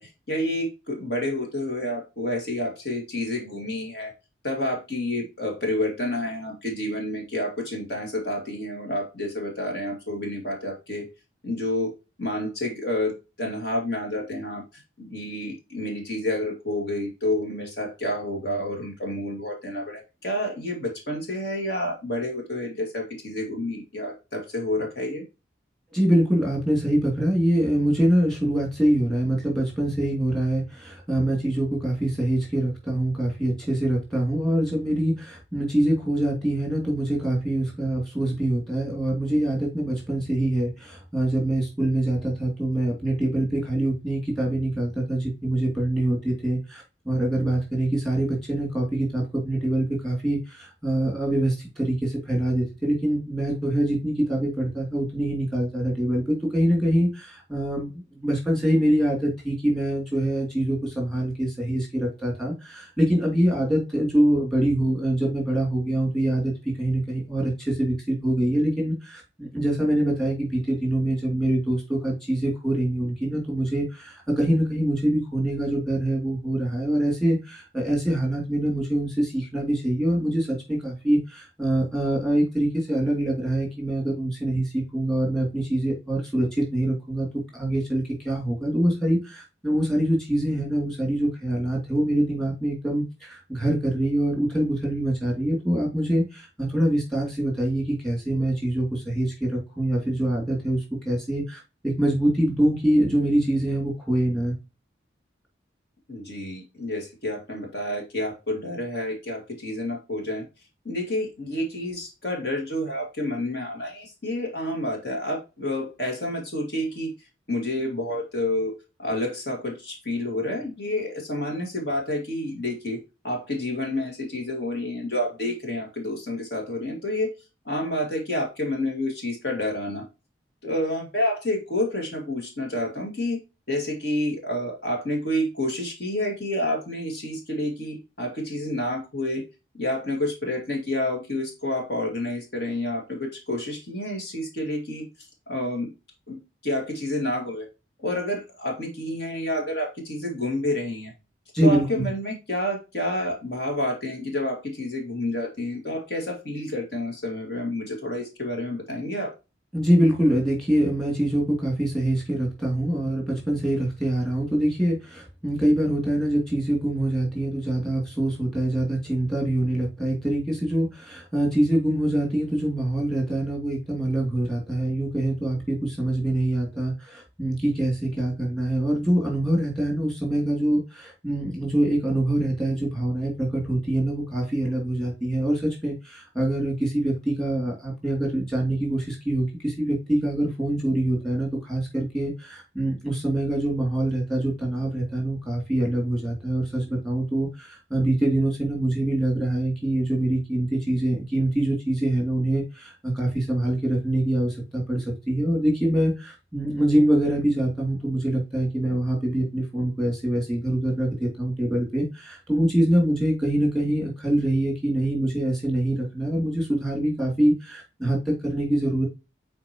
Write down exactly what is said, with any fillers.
क्या ये क बड़े होते हुए आपको ऐसी आपसे चीज़ें घूमी हैं, तब आपकी ये अ, परिवर्तन आए हैं आपके जीवन में कि आपको चिंताएँ सताती हैं और आप जैसे बता रहे हैं आप सो भी नहीं पाते, आपके जो मानसिक अ, तनाव में आ जाते हैं आप, कि मेरी चीज़ें अगर खो गई तो मेरे साथ क्या होगा और उनका मूल बहुत देना पड़ेगा। क्या ये बचपन से है या बड़े होते हुए जैसे आपकी चीज़ें घूमी या तब से हो रखा है ये? जी, बिल्कुल, आपने सही पकड़ा। ये अ, मुझे ना शुरुआत से ही हो रहा है, मतलब बचपन से ही हो रहा है। अ, मैं चीज़ों को काफ़ी सहेज के रखता हूँ, काफ़ी अच्छे से रखता हूँ और जब मेरी उम, चीज़ें खो जाती हैं ना, तो मुझे काफ़ी उसका अफ़सोस भी होता है और मुझे ये आदत ना बचपन से ही है। अ, जब मैं स्कूल में जाता था, तो मैं अपने टेबल पे खाली उतनी ही किताबें निकालता था, जितनी मुझे पढ़नी होती थी और अगर बात करें कि सारे बच्चे ना कॉपी-किताब को अपने टेबल पे काफ़ी अ, अव्यवस्थित तरीके से फैला देते थे, लेकिन मैं जो है जितनी किताबें पढ़ता था उतनी ही निकालता था टेबल पे। तो कहीं न कहीं अ, बचपन से ही मेरी आदत थी कि मैं जो है चीज़ों को सँभाल के सहेज के रखता था। लेकिन अब ये आदत जो बड़ी हो अ, जब मैं बड़ा हो गया हूँ, तो ये आदत भी कहीं न कहीं और अच्छे से विकसित हो गई है। लेकिन जैसा मैंने बताया कि बीते दिनों में जब मेरे दोस्तों का चीज़ें खो रही हैं उनकी ना, तो मुझे अ, कहीं न कहीं मुझे भी खोने का जो डर है वो हो रहा है और ऐसे अ, ऐसे हालात में ना मुझे उनसे सीखना भी चाहिए और मुझे सच में काफ़ी अ अ अ, एक तरीके से अलग लग रहा है कि मैं अगर उनसे नहीं सीखूँगा और मैं अपनी चीज़ें और सुरक्षित नहीं रखूँगा तो आगे चल के क्या होगा? तो वो सारी वो सारी जो चीज़ें हैं ना, वो सारी जो ख़यालात हैं, वो मेरे दिमाग में एकदम घर कर रही है और उथल-पुथल भी मचा रही है। तो आप मुझे अ, थोड़ा विस्तार से बताइए कि कैसे मैं चीज़ों को सहेज के रखूँ या फिर जो आदत है उसको कैसे एक मजबूती दूँ कि जो मेरी चीज़ें हैं वो खोए ना? जी, जैसे कि आपने बताया कि आपको डर है कि आपकी चीज़ें ना खो जाएँ। देखिए, ये चीज़ का डर जो है आपके मन में आना इस ये आम बात है। आप अ, ऐसा मत सोचिए कि मुझे बहुत अलग-सा कुछ फ़ील हो रहा है। ये सामान्य-सी बात है कि देखिए, आपके जीवन में ऐसी चीज़ें हो रही हैं जो आप देख रहे हैं, आपके दोस्तों के साथ हो रही हैं, तो ये आम बात है कि आपके मन में भी उस चीज़ का डर आना। अ, मैं आपसे एक और प्रश्न पूछना चाहता हूँ कि जैसे कि अ, आपने कोई कोशिश की है कि आपने इस चीज़ के लिए कि आपकी चीज़ें ना खोए या आपने कुछ प्रयत्न किया हो कि उसको आप ऑर्गनाइज़ करें या आपने कुछ कोशिश की है इस चीज़ के लिए कि अम, कि आपकी चीज़ें ना गुमें? और अगर आपने की हैं या अगर आपकी चीज़ें गुम भी रही हैं, तो जी, आपके बिल्कुल। मन में क्या-क्या भाव आते हैं कि जब आपकी चीज़ें गुम जाती हैं, तो आप कैसा फ़ील करते हैं उस समय पे? मुझे थोड़ा इसके बारे में बताएँगे आप? जी, बिल्कुल। देखिए, मैं चीज़ों को काफ़ी सहेज के रखता हूँ और बचपन से ही रखते आ रहा हूँ। तो देखिए उम, कई बार होता है ना जब चीज़ें गुम हो जाती हैं तो ज़्यादा अफ़सोस होता है, ज़्यादा चिंता भी होने लगता है। एक तरीके से जो अ, चीज़ें गुम हो जाती हैं तो जो माहौल रहता है ना वो एकदम अलग हो जाता है। यूँ कहें तो आपके कुछ समझ में नहीं आता उम, कि कैसे क्या करना है और जो अनुभव रहता है ना उस समय का जो उम, जो एक अनुभव रहता है, जो भावनाएँ प्रकट होती हैं ना वो काफ़ी अलग हो जाती हैं। और सच में अगर किसी व्यक्ति का आपने अगर जानने की कोशिश की होगी, किसी व्यक्ति का अगर फ़ोन चोरी होता है ना, तो ख़ास करके उम, उस समय का जो माहौल रहता है, जो तनाव रहता है ना, वो काफ़ी अलग हो जाता है। और सच बताऊँ तो अ, बीते दिनों से ना मुझे भी लग रहा है कि ये जो मेरी कीमती चीज़ें कीमती जो चीज़ें हैं ना, उन्हें अ, काफ़ी सँभाल के रखने की आवश्यकता पड़ सकती है। और देखिए मैं उम, जिम वग़ैरह भी जाता हूँ, तो मुझे लगता है कि मैं वहाँ पे भी अपने फ़ोन को ऐसे-वैसे इधर-उधर रख देता हूँ टेबल पे। तो वो चीज़ ना मुझे कहीं न कहीं खल रही है कि नहीं मुझे ऐसे नहीं रखना है और मुझे सुधार भी काफ़ी हद तक करने की ज़रूरत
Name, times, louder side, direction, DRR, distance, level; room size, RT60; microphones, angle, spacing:
voice 1, 0.0-4.1 4.4-11.1 11.4-11.9 12.2-13.1 13.4-14.6 15.0-25.2 106.1-110.4 110.8-117.1 117.5-118.7 119.0-123.0 123.2-127.3 127.7-130.0 130.6-133.4 133.7-139.4 139.7-145.1 145.5-145.9 146.3-146.4 146.6-147.6 148.0-151.1 151.6-159.3, left 1 dB, 60° left, 1 dB, 2.1 m, -29 dB
voice 2, 25.9-87.3 87.5-104.5 151.5-152.1 159.7-219.1, right 1 dB, 5° left, -1 dB, 2.5 m, -24 dB
7.7 x 4.4 x 2.9 m, 0.28 s
head